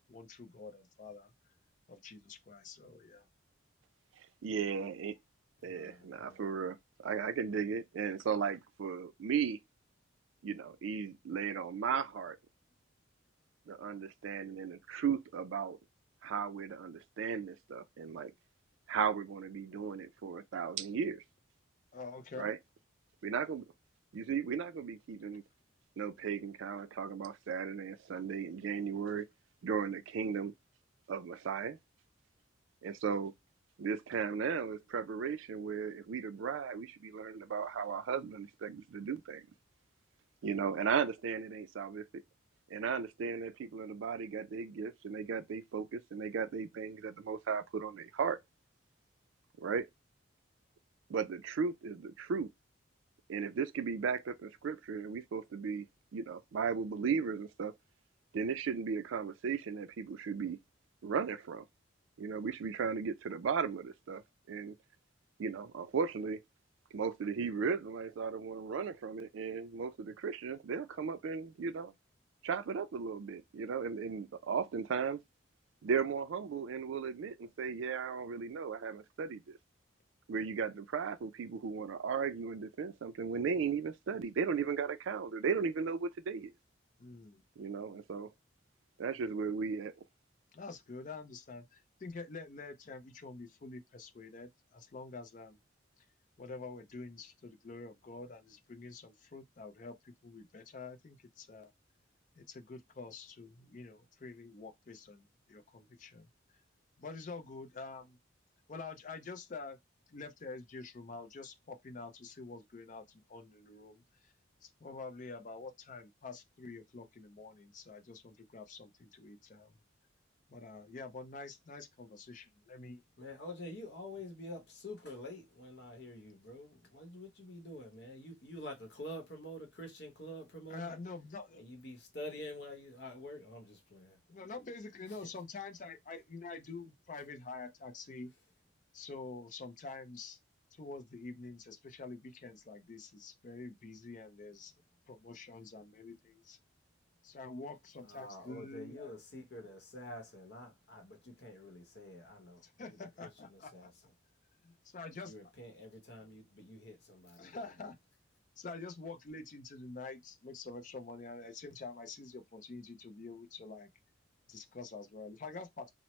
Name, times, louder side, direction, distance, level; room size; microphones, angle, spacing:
voice 1, 0.1-1.3 1.9-3.3 21.9-22.5 87.0-87.4 90.5-95.6 96.0-96.1 96.4-101.7 102.3-106.3 107.0-108.2 108.7-109.8 110.1-114.3 114.6-119.7 120.5-123.0 130.7-131.7 134.3-138.3 138.9-140.4 140.7-144.7 145.1-146.6 147.2-149.1 152.6-153.9 154.6-155.3 157.4-158.0 158.6-163.9 164.5-165.9, left 3 dB, 40° left, 0.4 m, -47 dB
voice 2, 4.2-5.1 5.6-6.8 7.0-9.6 10.4-12.4 13.7-15.8 16.2-18.3 18.9-21.2 22.4-22.6 23.2-23.6 24.1-25.4 26.0-29.3 29.6-30.5 31.1-31.8 32.8-33.3 33.8-39.5 40.4-42.2 42.7-48.4 49.6-49.9 51.1-52.5 53.3-55.9 56.1-57.7 58.3-60.6 61.0-61.6 62.2-64.2 64.5-64.8 65.4-66.4 66.9-71.9 72.4-75.2 75.8-79.6 80.3-86.5 87.6-88.3 89.0-89.9, right 6 dB, 80° right, 0.4 m, -36 dB
voice 3, 5.6-6.4 123.2-130.9 131.6-134.2 135.1-135.2 148.0-153.9 155.2-157.6, left 1 dB, 60° left, 0.8 m, -48 dB
2.9 x 2.0 x 3.0 m
head